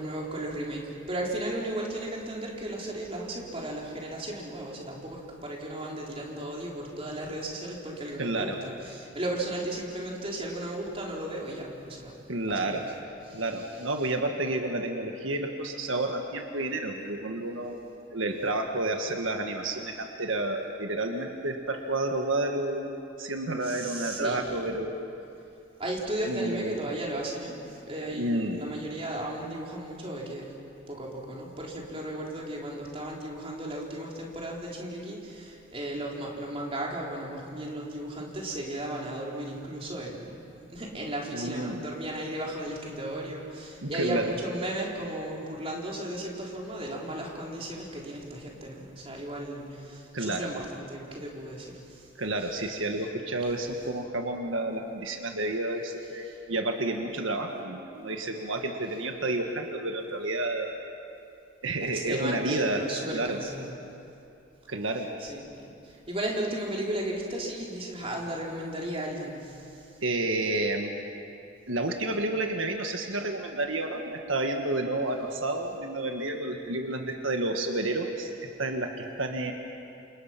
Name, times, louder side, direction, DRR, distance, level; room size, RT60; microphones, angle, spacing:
voice 1, 0.0-12.1 12.5-12.9 13.3-14.2 23.6-24.7 25.8-30.5 30.9-52.1 52.3-53.1 53.7-53.8 58.9-59.0 61.8-63.7 64.8-65.4 65.8-69.9, right 1 dB, 30° right, -2 dB, 4.1 m, -35 dB
voice 2, 8.2-8.6 12.3-12.8 13.3-25.1 26.3-26.7 28.1-28.7 41.3-41.8 43.8-44.3 50.1-50.5 52.2-60.8 61.6-62.8 63.1-63.4 64.7-65.1 70.0-70.9 71.7-79.5, right 2 dB, 85° right, 4 dB, 1.6 m, -30 dB
29.0 x 27.5 x 6.0 m, 2.6 s
head